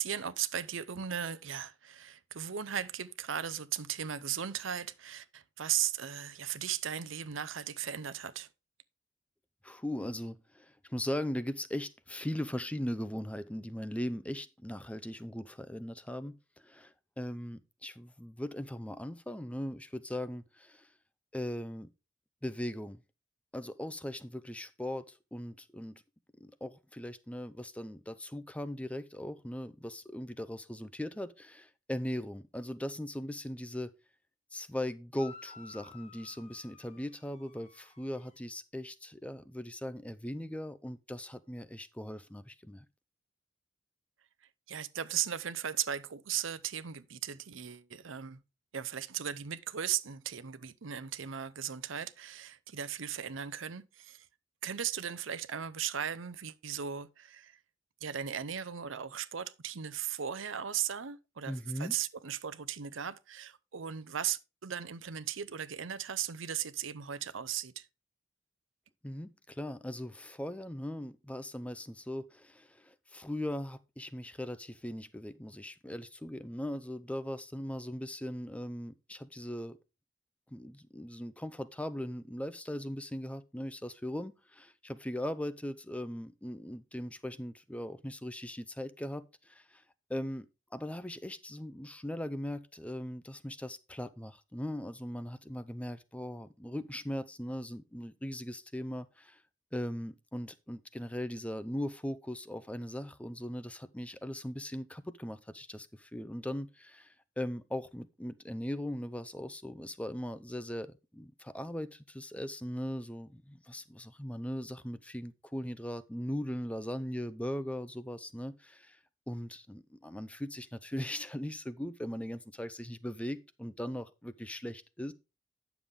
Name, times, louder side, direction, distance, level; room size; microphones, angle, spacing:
voice 1, 0.0-8.5 44.7-48.4 48.7-54.3 54.6-57.6 58.0-67.9, right 9 dB, 85° right, 0.7 m, -37 dB
voice 2, 9.6-16.3 16.6-20.9 21.3-21.9 22.4-23.0 23.5-26.0 26.4-33.9 34.5-42.8 61.5-61.9 69.0-79.8 80.5-89.8 90.1-90.5 90.7-99.4 99.7-119.0 119.3-125.1, left 1 dB, 5° left, 0.5 m, -39 dB
sound 1, 35.1-38.4, left 5 dB, 35° left, 1.0 m, -54 dB
9.9 x 7.0 x 3.7 m
head